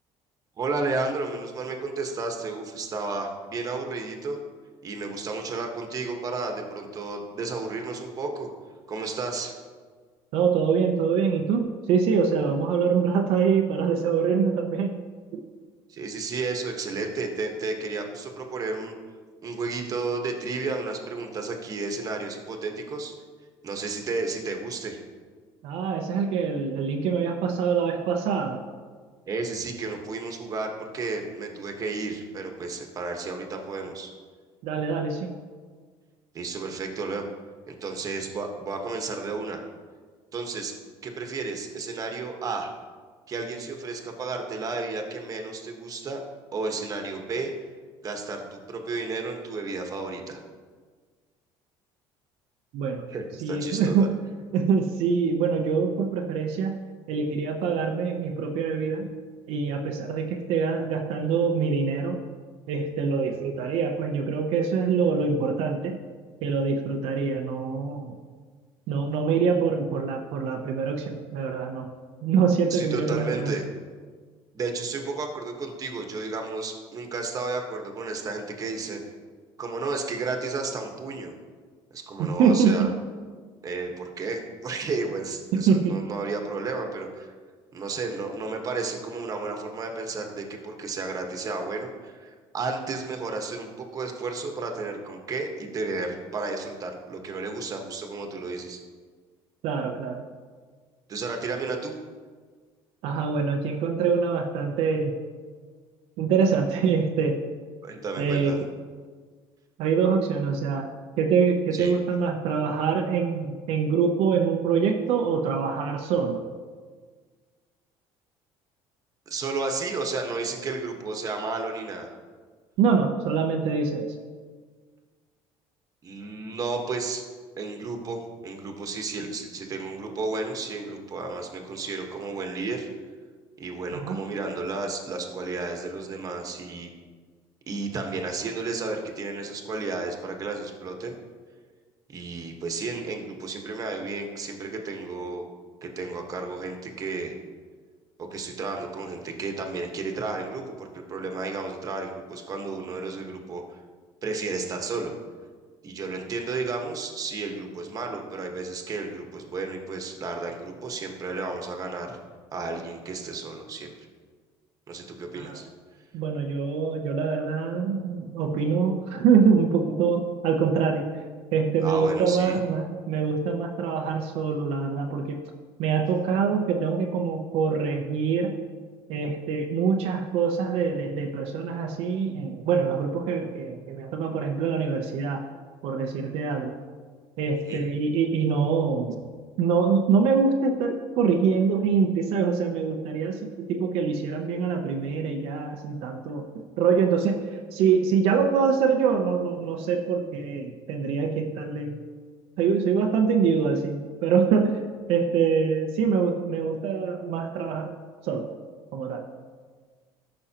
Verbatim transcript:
Hola Leandro, menos mal me contestaste. Uf, estaba bien aburridito y me gusta mucho hablar contigo para de pronto desaburrirnos un poco. ¿Cómo estás? No, todo bien, todo bien. ¿Y tú? Sí, sí, o sea, vamos a hablar un rato ahí para desaburrirnos también. Sí, sí, sí, eso, excelente. Te, te quería justo proponer un, un jueguito de trivia, unas preguntas aquí de escenarios hipotéticos. No sé si te, si te guste. Ah, ese es el que el, el link que me habías pasado la vez pasada. Ese sí que no pudimos jugar porque me tuve que ir, pero pues para ver si ahorita podemos. Dale, dale, sí. Listo, perfecto, Leo. Entonces voy a, voy a comenzar de una. Entonces, ¿qué prefieres? Escenario A, que alguien se ofrezca a pagarte la bebida que menos te gusta, o escenario B, gastar tu propio dinero en tu bebida favorita. Bueno, Está sí, chistosa. sí, bueno, yo por preferencia elegiría pagarme mi propia bebida y a pesar de que esté ga- gastando mi dinero, este, lo disfrutaría. Pues yo creo que eso es lo, lo importante, que lo disfrutaría, no, no, no me iría por, por la, por la primera opción, de verdad, no. No siento que Sí, sería una buena opción. totalmente. De hecho, estoy un poco de acuerdo contigo. Yo, digamos, nunca he estado de acuerdo con esta gente que dice, como no, es que gratis hasta un puño. Es como no, o sea, eh, ¿por qué? Porque pues eso no, no habría problema, pero no sé, no, no me parece como una buena forma de pensar de que porque sea gratis sea bueno. Antes mejor hacer un poco de esfuerzo para tener con qué y tener para disfrutar lo que no le gusta, justo como tú lo dices. Claro, claro. Entonces ahora tírame una tú. Ajá, bueno, aquí encontré una bastante interesante. Este, Cuéntame, cuéntame. eh, hay dos opciones, o sea, ¿qué te, qué te Sí. gusta más? ¿Trabajar en, en grupo en un proyecto o trabajar solo? Solo así, o sea, no dice que el grupo sea malo ni nada. No, no, solamente dice eso. No, pues en grupo, en grupo sí, sí, el- si, si tengo un grupo bueno, sí, en grupo además me considero como buen líder y bueno, como Ajá. mirando las, las cualidades de los demás y, y también haciéndoles saber que tienen esas cualidades para que las exploten. Y pues sí, en, en grupo siempre me va bien, siempre que tengo, que tengo a cargo gente que, o que estoy trabajando con gente que también quiere trabajar en grupo, porque el problema, digamos, de trabajar en grupo es cuando uno de los del grupo prefiere estar solo. Y yo lo entiendo, digamos, si el grupo es malo, pero hay veces que el grupo es bueno y pues la verdad en grupo siempre le vamos a ganar a alguien que esté solo, siempre. No sé tú qué Ah, opinas. bueno, yo, yo la verdad opino un poquito al contrario. Este, me Ah, bueno, gusta más, sí. más- me gusta más trabajar solo, la verdad, porque me ha tocado que tengo que como corregir este, muchas cosas de, de, de personas así, en- bueno, los grupos que, que, que me ha tocado, por ejemplo, en la universidad, por decirte algo. Este, y, Ujú. y, y no, no, no me gusta estar corrigiendo gente, ¿sabes? O sea, me gustaría así, tipo que lo hicieran bien a la primera y ya, sin tanto rollo. Entonces, si, si ya lo puedo hacer yo, no, no, no sé por qué tendría que estarle. Soy, soy bastante individual, sí, pero este, sí, me, gu- me gusta más trabajar solo, como tal.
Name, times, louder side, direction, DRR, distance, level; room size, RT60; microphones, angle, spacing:
voice 1, 0.6-4.4 4.8-8.5 8.9-9.5 15.9-18.9 19.4-23.1 23.6-25.0 29.3-34.1 36.3-37.2 37.7-39.6 40.3-40.7 41.0-42.7 43.3-46.2 46.5-47.5 48.0-50.4 53.1-54.1 72.7-73.6 74.5-79.0 79.6-81.3 81.9-82.9 83.6-87.3 87.7-98.8 101.1-101.9 107.8-108.6 111.7-111.9 119.3-122.1 126.0-127.2 127.6-132.9 133.6-136.9 137.7-141.2 142.1-145.5 145.8-147.4 148.2-153.8 154.2-155.1 155.8-162.2 162.5-163.9 164.9-165.7 171.8-172.6 187.6-187.9, right 3 dB, 35° right, 3 dB, 1.2 m, -32 dB
voice 2, 10.3-15.0 15.3-15.4 25.6-28.7 34.6-35.3 52.7-53.1 53.4-54.2 54.5-56.7 57.1-59.1 59.5-62.2 62.7-66.0 66.4-68.2 68.9-71.9 72.2-73.7 82.2-83.0 85.5-86.0 99.6-100.2 103.0-105.1 106.2-107.4 108.2-108.6 109.8-110.9 111.2-116.4 122.8-124.1 133.9-134.2 165.3-165.6 166.1-171.1 171.5-175.4 175.8-178.6 179.1-185.4 185.8-186.7 187.4-189.2 189.6-196.5 196.8-197.4 197.7-202.1 202.6-204.8 205.1-207.9 208.2-208.5 208.9-209.2, right 6 dB, 75° right, 3 dB, 0.7 m, -24 dB
13.5 x 6.1 x 2.9 m, 1.5 s
cardioid pair, 125°, 10 cm